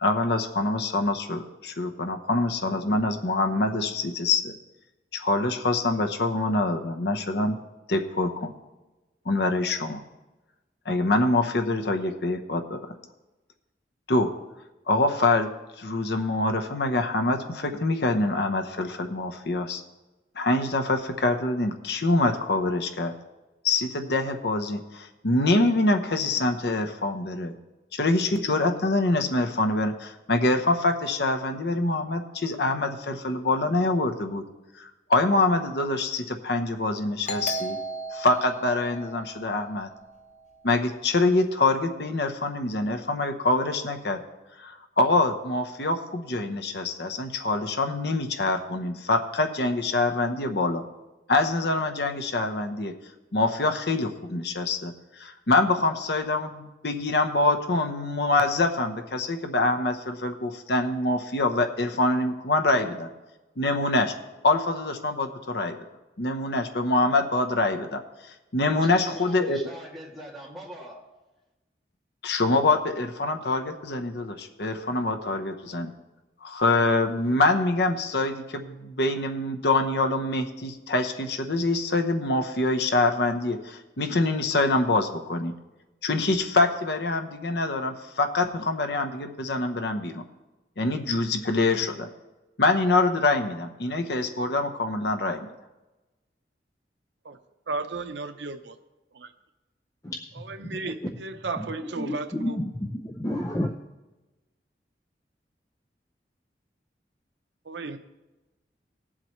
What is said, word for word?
اول از خانم ساناز شروع کنم. خانم ساناز، من از محمد سیت سه چالش خواستم، بچه ها به ما ندادن، من شدم دکور کن اون برای شما. اگه من مافیا داری تا یک به یک باد ببندم. دو، آقا فرد روز معارفه مگه همتون فکر نمی‌کردین احمد فلفل مافیاست؟ پنج نفر فکر کرده بودین کی اومد کاورش کرد؟ سیت ده بازی نمیبینم کسی سمت عرفان بره. چرا هیچکی جرئت ندارین اسم عرفانی بره؟ مگه عرفان فکت شهروندی برای محمد چیز احمد فلفل بالا نیاورده بود؟ آیا محمد داداش سیت پنج بازی نشستی فقط برای اندازم شده احمد؟ مگه چرا یه تارگت به این عرفان نمیزنه؟ عرفان مگه کاورش نکرد؟ آقا مافیا خوب جایی نشسته، اصلا چالشام نمیچرخونین، فقط جنگ شهروندی بالا. از نظر من جنگ شهروندیه، مافیا خیلی خوب نشسته. من بخوام سایدمو بگیرم باهاتون موظفم به کسایی که به احمد فلفل گفتن مافیا و عرفان نمیکنن رأی بدم. نمونهش آلفا داداش من باید به تو رأی بدم، نمونهش به محمد باید رأی بدم، نمونهش خود شما باید به عرفانم تارگت بزنید داداش، به عرفانم باید تارگت بزنید. خب من میگم سایدی که بین دانیال و مهدی تشکیل شده یه ساید مافیایی شهروندیه، میتونین این سایدم باز بکنین، چون هیچ فکتی برای همدیگه ندارم، فقط میخوام برای همدیگه بزنم برم بیرون، یعنی جوزی پلیر شدن. من اینا رو رای میدم، اینایی که اسپوردم و کاملا رای میدم. فردا اینا رو بیار بود. آقای مهدی صفایی صحبت کنم. آقای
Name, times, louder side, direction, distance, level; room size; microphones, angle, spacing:
voice 1, 0.0-4.5 5.1-7.6 7.9-8.5 9.3-10.0 10.9-12.8 14.1-14.3 14.9-15.5 15.8-19.8 20.4-23.1 23.6-27.6 27.9-34.4 34.8-37.8 38.1-39.9 40.6-44.2 44.6-50.8 51.3-52.9 53.3-63.1 63.6-64.1 64.4-65.7 66.2-68.0 68.5-69.6 72.2-75.9 76.4-85.5 86.0-90.2 90.8-92.1 92.6-95.5, left 2 dB, 70° left, 0.9 m, -25 dB
Doorbell, 37.3-40.6, right 2 dB, 45° left, 0.9 m, -36 dB
voice 2, 68.9-71.0, equal, ahead, 2.4 m, -42 dB
voice 3, 97.7-98.7 99.2-99.3 100.4-102.6 107.7-108.0, right 3 dB, 90° right, 0.8 m, -34 dB
voice 4, 101.8-103.7, left 1 dB, 20° left, 0.5 m, -30 dB
19.0 x 7.5 x 3.1 m
head